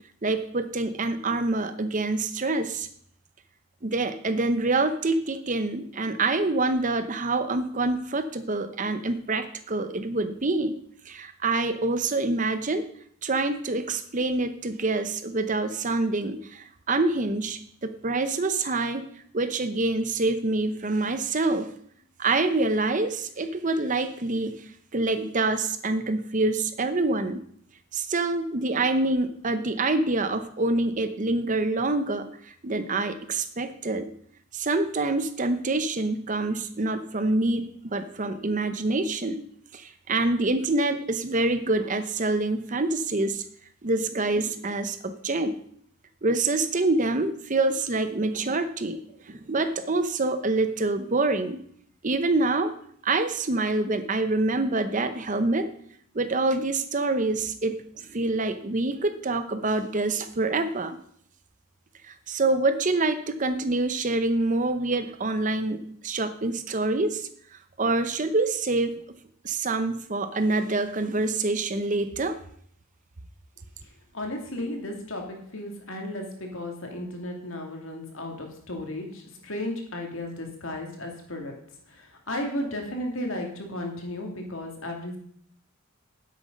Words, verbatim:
like putting an armor against stress. Then, then reality kicked in, and I wondered how uncomfortable and impractical it would be. I also imagined trying to explain it to guests without sounding unhinged. The price was high, which again saved me from myself. I realized it would likely collect dust and confuse everyone. Still, the, ironing, uh, the idea of owning it lingered longer than I expected. Sometimes temptation comes not from need but from imagination. And the internet is very good at selling fantasies disguised as object. Resisting them feels like maturity, but also a little boring. Even now, I smile when I remember that helmet. With all these stories, it feels like we could talk about this forever. So, would you like to continue sharing more weird online shopping stories, or should we save some for another conversation later? Honestly, this topic feels endless because the internet never runs out of storage, strange ideas disguised as products. I would definitely like to continue because every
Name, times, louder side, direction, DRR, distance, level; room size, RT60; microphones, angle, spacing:
voice 1, 0.2-2.9 3.8-10.8 11.1-12.9 13.2-19.0 19.3-21.7 22.2-24.5 24.9-27.4 27.9-34.1 34.5-39.4 39.7-43.4 43.8-45.6 46.2-49.0 49.2-51.6 52.0-52.7 53.0-55.7 56.1-61.0 62.0-67.3 67.8-69.0 69.4-72.4, right 2 dB, 35° right, 10 dB, 0.8 m, -26 dB
voice 2, 74.1-85.2, left 1 dB, 70° left, 2 dB, 2.4 m, -34 dB
9.7 x 8.2 x 5.3 m, 0.62 s
head